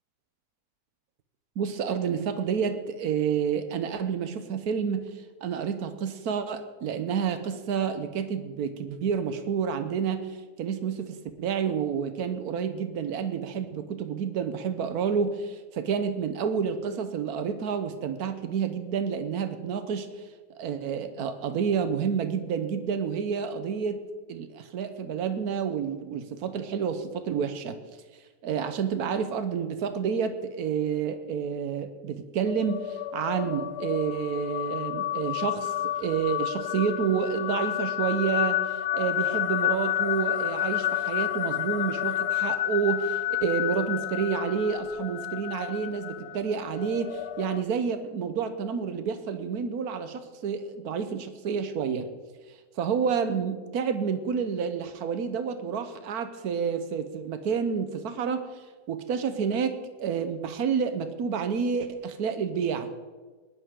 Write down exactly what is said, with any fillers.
بُص، أرض النفاق ديّة آآ أنا قبل ما أشوفها فيلم، أنا قريتها قصة، لإنها قصة لكاتب كبير مشهور عندنا، كان اسمه يوسف السباعي، وكان قريب جدًا لقلبي، باحب كتبه جدًا وباحب أقرا له، فكانت من أول القصص اللي قريتها واستمتعت بيها جدًا، لإنها بتناقش آآ قضية مهمة جدًا، جدًا، وهي قضية الأخلاق في بلدنا وال والصفات الحلوة والصفات الوحشة. آه، عشان تبقى عارف أرض النفاق ديت آه، آه، بتتكلم عن آه، آه، شخص آه، شخصيته ضعيفة شوية، آه، بيحب مراته، آه، عايش في حياته مظلوم مش واخد حقه، آه، مراته مفترية عليه، أصحابه مفترين عليه، الناس بتتريق عليه، يعني زي موضوع التنمر اللي بيحصل اليومين دول على شخص ضعيف الشخصية شوية. فهو تعب من كل اللي حواليه دوت، وراح قعد في في في مكان في صحراء، واكتشف هناك آه، محل مكتوب عليه اخلاق للبيع.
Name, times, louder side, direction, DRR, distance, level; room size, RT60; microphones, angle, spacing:
voice 1, 1.6-5.1 5.4-10.3 10.6-20.1 20.6-24.0 24.3-27.8 28.4-52.1 52.8-58.5 58.9-62.9, right 6 dB, 70° right, 9 dB, 1.4 m, -29 dB
sound 1, 32.5-47.6, left 12 dB, 90° left, 0.5 m, -30 dB
19.0 x 11.0 x 3.8 m, 1.3 s
omnidirectional pair, 1.7 m